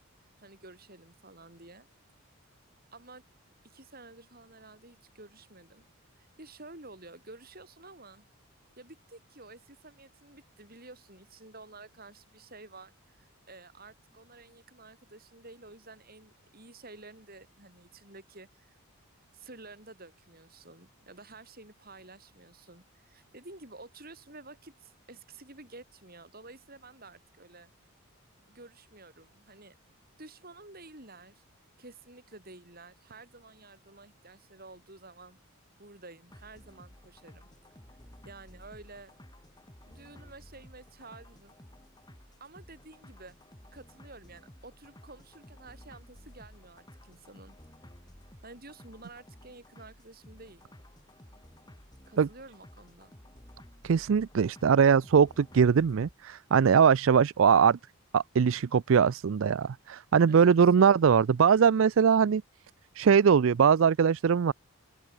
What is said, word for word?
Hani görüşelim falan diye. Ama iki senedir falan herhalde hiç görüşmedim. Ya şöyle oluyor, görüşüyorsun ama ya bitti ki, o eski samimiyetin bitti, biliyorsun içinde onlara karşı bir şey var. Ee, artık onlar en yakın arkadaşın değil, o yüzden en iyi şeylerini de hani içindeki sırlarını da dökmüyorsun ya da her şeyini paylaşmıyorsun. Dediğin gibi oturuyorsun ve vakit eskisi gibi geçmiyor. Dolayısıyla ben de artık öyle görüşmüyorum. Hani düşmanım değiller. Kesinlikle değiller. Her zaman yardıma ihtiyaçları olduğu zaman buradayım. Her zaman koşarım. Yani öyle düğünüme şeyime çağırırım. Ama dediğin gibi katılıyorum yani. Oturup konuşurken her şey anlatası gelmiyor artık insanın. Hani diyorsun bunlar artık en yakın arkadaşım değil. Katılıyorum o konuda. Kesinlikle işte araya soğukluk girdim mi? Hani yavaş yavaş o artık a- ilişki kopuyor aslında ya. Hani böyle Evet. durumlar da vardı. Bazen mesela hani şey de oluyor. Bazı arkadaşlarım var.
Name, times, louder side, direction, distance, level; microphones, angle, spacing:
voice 1, 0.4-1.9 2.9-3.2 3.6-5.9 6.2-8.3 8.8-18.8 19.3-27.7 28.5-29.8 30.2-31.4 31.8-35.4 35.8-37.5 38.2-39.2 39.8-41.6 42.4-43.4 43.7-47.6 48.4-50.7 52.1-53.2 60.3-60.7, right 2 dB, 40° right, 5.5 m, -51 dB
sound 1, 36.3-56.1, left 1 dB, 20° left, 2.8 m, -54 dB
voice 2, 53.8-57.8 58.1-62.4 63.0-64.5, right 6 dB, 60° right, 0.4 m, -22 dB
head